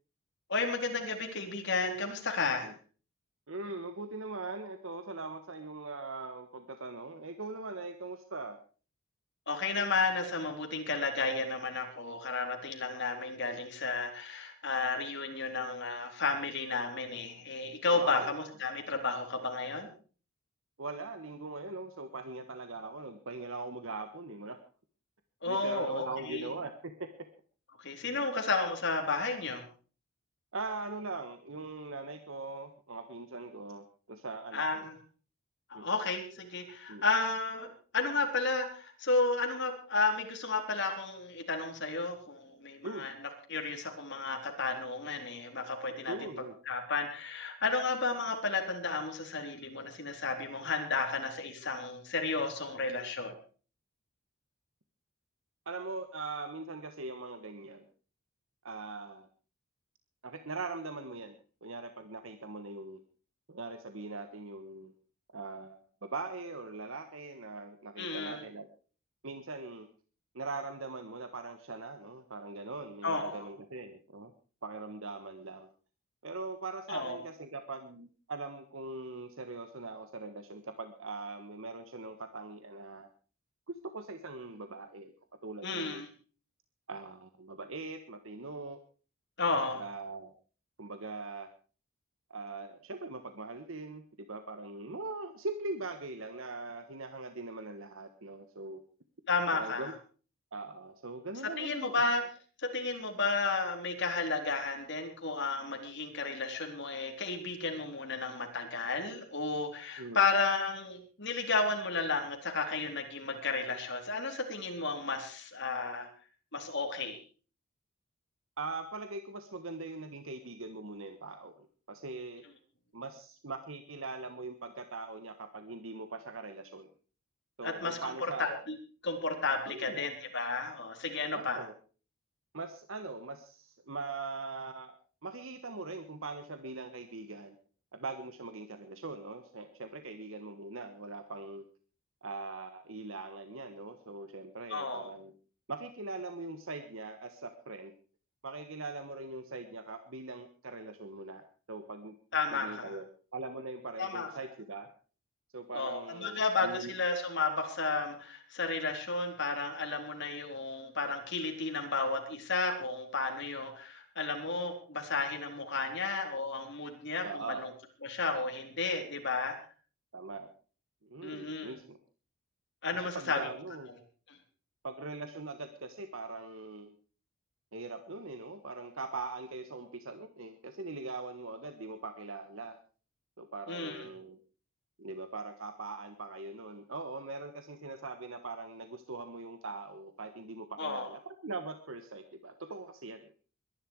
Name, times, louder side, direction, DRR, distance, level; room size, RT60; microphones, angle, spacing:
voice 1, 0.5-2.7 9.5-19.9 25.4-26.5 27.8-29.6 34.5-34.9 35.7-43.1 43.5-46.3 46.7-53.3 68.0-68.4 73.0-73.5 76.9-77.2 85.6-86.1 89.4-89.8 99.3-99.9 101.4-102.2 102.6-116.1 116.5-117.2 127.6-128.7 129.0-131.6 144.7-145.1 152.3-153.0 154.0-154.3 155.7-167.7 168.0-169.6 171.2-171.7 172.8-173.5 174.3-174.4 183.7-184.1 190.8-191.1, left 3 dB, 55° left, 4 dB, 4.0 m, -32 dB
voice 2, 3.5-8.6 17.9-18.3 20.8-24.6 25.5-27.1 28.0-28.3 30.5-34.6 35.7-35.9 36.9-37.0 42.8-43.1 46.1-46.5 55.7-57.8 58.6-59.3 60.2-61.3 61.6-63.0 63.5-64.9 65.3-68.7 69.2-69.9 70.3-74.3 74.6-75.7 76.2-83.1 83.7-85.1 85.4-86.0 86.9-88.8 89.8-90.3 90.8-91.5 92.3-94.0 94.3-98.8 99.5-99.9 100.5-102.1 110.0-110.2 118.6-122.4 122.9-126.9 127.6-128.5 129.7-130.0 131.3-131.7 132.5-135.0 135.2-137.6 137.9-141.7 142.2-145.3 145.7-147.9 148.4-152.2 152.5-154.9 155.5-156.9 167.2-167.6 170.1-170.5 171.0-172.0 173.1-173.9 174.8-176.9 177.7-182.8 183.4-184.4 185.0-193.3, right 3 dB, 70° right, 8 dB, 1.4 m, -41 dB
22.0 x 11.0 x 4.8 m, 0.39 s
head